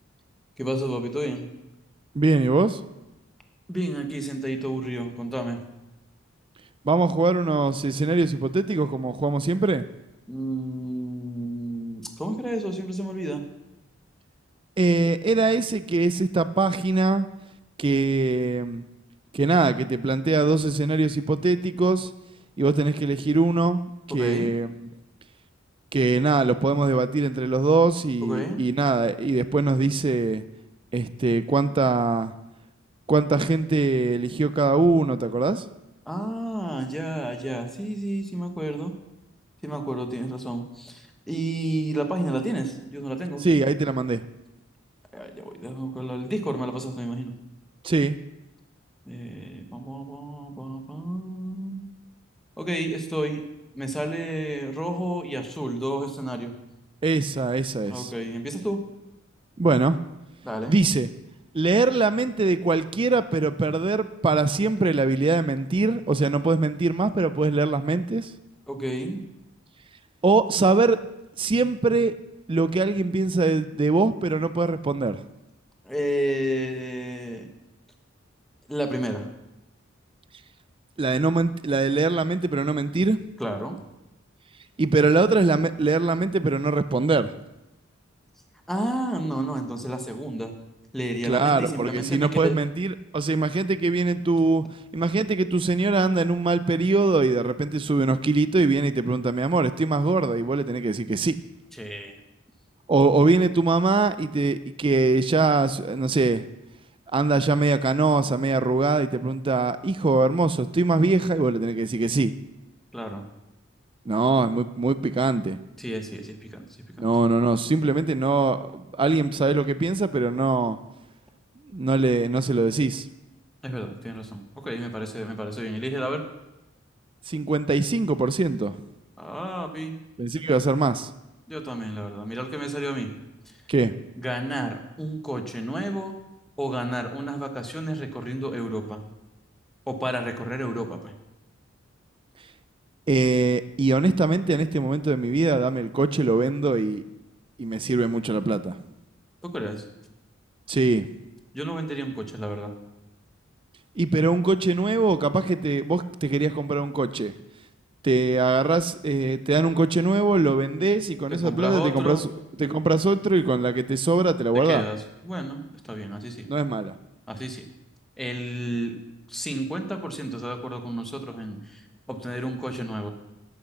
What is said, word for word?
¿Qué pasó, papi? ¿Todo bien? Bien, ¿y vos? Bien, aquí sentadito aburrido, contame. ¿Vamos a jugar unos escenarios hipotéticos como jugamos siempre? Mm, ¿Cómo que era eso? Siempre se me olvida. Eh, era ese que es esta página que, que nada, que te plantea dos escenarios hipotéticos y vos tenés que elegir uno Ok, que, que nada, los podemos debatir entre los dos y, ok. y nada, y después nos dice este, cuánta, cuánta gente eligió cada uno, ¿te acordás? Ah, ya, ya. Sí, sí, sí me acuerdo. Sí me acuerdo, tienes razón. ¿Y la página la tienes? Yo no la tengo. Sí, ahí te la mandé. Ah, ya voy, déjame buscarla. El Discord me la pasaste, me imagino. Sí. Eh, pam, pam, pam, pam, pam. Ok, estoy. Me sale rojo y azul, dos escenarios. Esa, esa Ok, es. ¿empiezas tú? Bueno, Dale. dice, leer la mente de cualquiera pero perder para siempre la habilidad de mentir, o sea, no puedes mentir más pero puedes leer las mentes, Ok. o saber siempre lo que alguien piensa de, de vos pero no puedes responder. Eh, la primera, La de, no ment- la de leer la mente pero no mentir, claro. y pero la otra es la me- leer la mente pero no responder. Ah, no, no, entonces la segunda. Leería la mente y Claro, porque simplemente si me no puedes quedé. mentir, o sea, imagínate que viene tu, imagínate que tu señora anda en un mal periodo y de repente sube unos kilitos y viene y te pregunta, mi amor, estoy más gorda, y vos le tenés que decir que sí. Che. O, o viene tu mamá y te y que ya, no sé, anda ya media canosa, media arrugada y te pregunta, hijo hermoso, estoy más vieja, y vos le tenés que decir que sí. Claro. No, es muy, muy picante. Sí, sí, sí, es picante, sí es picante. No, no, no, simplemente no, alguien sabe lo que piensa, pero no, no le, no se lo decís. Es verdad, tienes razón. Ok, me parece, me parece bien. Elige a ver. cincuenta y cinco por ciento. Ah, pi. Pensé que iba a ser más. Yo también, la verdad. Mira lo que me salió a mí. ¿Qué? Ganar un coche nuevo o ganar unas vacaciones recorriendo Europa. O para recorrer Europa, pues. Eh, y honestamente en este momento de mi vida, dame el coche, lo vendo y, y me sirve mucho la plata. ¿Tú crees? Sí. Yo no vendería un coche, la verdad. Y pero un coche nuevo, capaz que te, vos te querías comprar un coche. Te agarrás, eh, te dan un coche nuevo, lo vendés y con Te esa compras plata te compras, otro, te compras otro y con la que te sobra te la te guardás. quedas. Bueno, está bien, así sí. No es mala. Así sí. El cincuenta por ciento está de acuerdo con nosotros en obtener un coche nuevo.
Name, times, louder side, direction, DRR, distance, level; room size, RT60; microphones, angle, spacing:
voice 1, 0.6-1.5 3.7-5.6 10.3-13.4 24.1-24.5 28.2-28.6 36.1-38.9 39.6-43.4 45.1-47.3 49.1-51.9 52.6-53.4 53.7-56.5 57.9-58.8 60.4-60.7 68.7-69.2 75.8-77.5 78.7-79.3 83.4-83.8 88.7-90.5 90.9-92.5 101.8-102.2 112.9-113.3 115.8-116.6 117.0-117.1 123.6-126.2 129.2-129.9 131.5-133.1 134.2-136.1 136.6-139.0 139.9-141.1 149.4-149.8 151.5-152.7 161.3-162.2 164.7-165.0 165.2-166.5 167.3-167.6 168.2-169.0 169.3-173.1, right 1 dB, ahead, 4 dB, 1.2 m, -31 dB
voice 2, 2.1-2.8 6.8-9.8 14.8-17.3 17.8-18.8 19.3-22.1 22.6-23.8 24.1-24.9 25.9-30.4 30.9-32.3 33.1-35.6 43.4-44.2 47.8-48.2 57.0-58.1 59.6-60.0 60.7-61.1 61.5-68.3 70.2-71.0 71.4-72.1 72.5-75.2 81.0-83.2 84.8-87.3 91.2-94.6 94.9-101.3 102.9-106.4 107.1-112.3 114.1-115.6 117.0-120.8 121.7-123.0 127.3-128.8 130.2-131.1 133.7-133.9 143.1-147.0 147.6-148.8 150.7-151.1 154.0-157.3 158.0-162.2 162.6-164.9 166.5-166.9, right 3 dB, 25° right, 14 dB, 0.4 m, -22 dB
11.5 x 6.5 x 7.1 m, 0.95 s
head